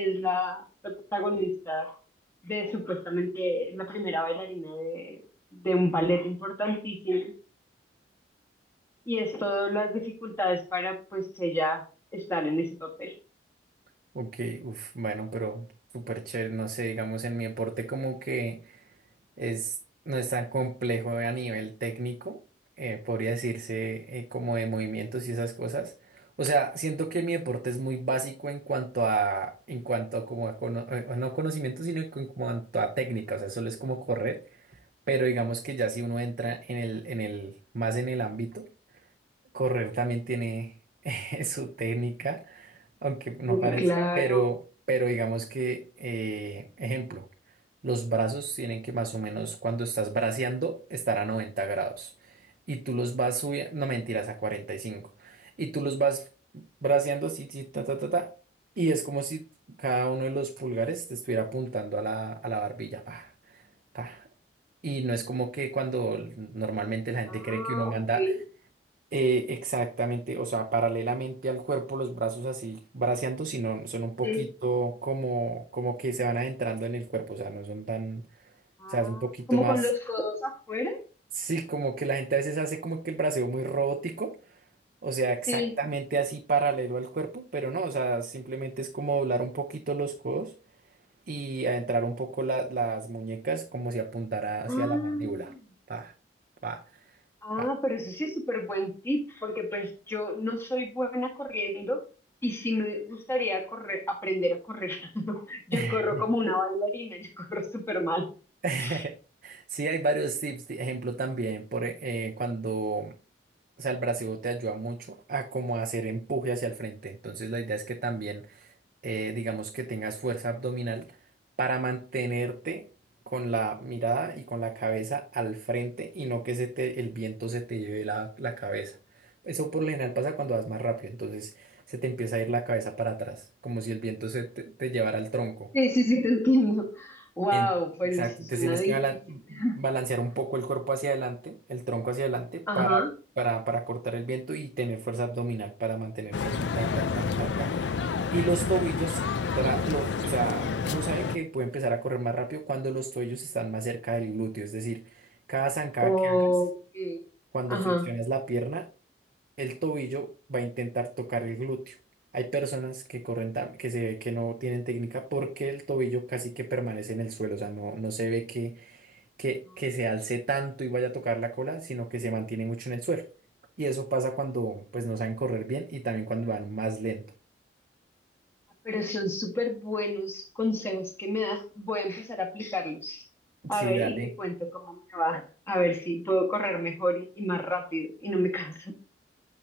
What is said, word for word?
es la protagonista de supuestamente la primera bailarina de, de un ballet importantísimo. Y es todas las dificultades para pues ella estar en ese papel. Ok, uf, bueno, pero súper chévere, no sé, digamos en mi deporte como que es, no es tan complejo a nivel técnico, eh, podría decirse eh, como de movimientos y esas cosas. O sea, siento que mi deporte es muy básico en cuanto a, en cuanto a como a cono- eh, no conocimiento, sino en cuanto a técnica, o sea, solo es como correr, pero digamos que ya si uno entra en el, en el, más en el ámbito. Correr también tiene su técnica, aunque no Uy, parezca, claro. pero, pero digamos que, eh, ejemplo, los brazos tienen que más o menos cuando estás braceando estar a noventa grados y tú los vas subiendo, no mentiras, a cuarenta y cinco y tú los vas braceando así, sí, ta, ta, ta, ta, y es como si cada uno de los pulgares te estuviera apuntando a la, a la barbilla. Pa, pa. Y no es como que cuando normalmente la gente cree que uno Ah, ok. manda eh, exactamente, o sea, paralelamente al cuerpo, los brazos así braceando, sino son un Sí. poquito como, como que se van adentrando en el cuerpo, o sea, no son tan, o sea, es un Ah, poquito como con los más, codos afuera. sí, como que la gente a veces hace como que el braceo muy robótico, o sea, Sí. exactamente así paralelo al cuerpo, pero no, o sea, simplemente es como doblar un poquito los codos y adentrar un poco la- las muñecas como si apuntara hacia la Ah. mandíbula. Pa, pa, pa. Ah, pero eso sí es súper buen tip, porque pues yo no soy buena corriendo y sí me gustaría correr, aprender a correr. Yo corro como una bailarina, yo corro súper mal. Sí, hay varios tips. De ejemplo, también por, eh, cuando, o sea, el braceo te ayuda mucho a como hacer empuje hacia el frente. Entonces, la idea es que también, eh, digamos, que tengas fuerza abdominal para mantenerte con la mirada y con la cabeza al frente y no que se te, el viento se te lleve la, la cabeza. Eso por lo general pasa cuando vas más rápido. Entonces, se te empieza a ir la cabeza para atrás, como si el viento se te, te llevara al tronco. Sí, sí, sí, te entiendo. En- Wow, bueno, eso exacto, entonces suena tienes que bala- difícil. balancear un poco el cuerpo hacia adelante, el tronco hacia adelante para, Ajá. para, para cortar el viento y tener fuerza abdominal para mantenerse así, ta, ta, ta, ta, ta. Y los tobillos, tra- lo- o sea, uno sabe que puede empezar a correr más rápido cuando los tobillos están más cerca del glúteo, es decir, cada zancada que hagas, Ok. cuando Ajá. flexionas la pierna, el tobillo va a intentar tocar el glúteo. Hay personas que corren tan- que se ve que no tienen técnica porque el tobillo casi que permanece en el suelo, o sea, no, no se ve que, que, que se alce tanto y vaya a tocar la cola, sino que se mantiene mucho en el suelo. Y eso pasa cuando pues no saben correr bien y también cuando van más lento. Pero son súper buenos consejos que me das. Voy a empezar a aplicarlos. A Sí, ver, y te dale. cuento cómo me va. A ver si puedo correr mejor y, y más rápido y no me canso.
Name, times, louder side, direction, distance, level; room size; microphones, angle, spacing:
voice 1, 0.0-2.0 2.4-5.2 5.5-7.3 9.1-11.8 12.1-13.1 43.5-44.5 67.3-68.3 74.2-74.5 78.8-79.1 79.5-81.0 85.5-85.7 94.7-95.6 97.4-102.0 102.4-108.3 108.8-109.0 135.7-138.3 138.5-139.1 139.6-139.8 142.7-143.1 156.0-157.2 157.7-158.0 178.8-183.2 183.7-189.0, equal, 15° left, 1.5 m, -29 dB
voice 2, 14.1-15.7 15.9-18.8 19.4-19.8 20.1-22.4 22.8-34.8 35.1-38.7 39.5-40.7 41.0-43.8 44.2-44.6 44.9-47.3 47.8-56.3 56.5-58.3 58.8-59.5 59.8-63.6 63.9-64.3 64.8-68.3 69.1-78.2 78.9-79.9 81.3-84.4 85.0-90.5 91.3-95.5 95.9-96.1 96.6-96.8 97.6-97.7 105.7-106.2 108.6-109.1 109.4-113.1 113.8-118.7 119.0-121.1 121.6-122.8 123.3-135.7 137.5-137.7 138.1-143.0 143.4-149.2 149.5-156.4 157.5-158.9 159.6-162.0 162.3-173.3 173.8-177.3 183.6-184.3, right 3 dB, 55° right, 0.6 m, -30 dB
sound 1, 146.3-151.4, left 5 dB, 90° left, 0.5 m, -29 dB
8.7 x 5.9 x 2.6 m
head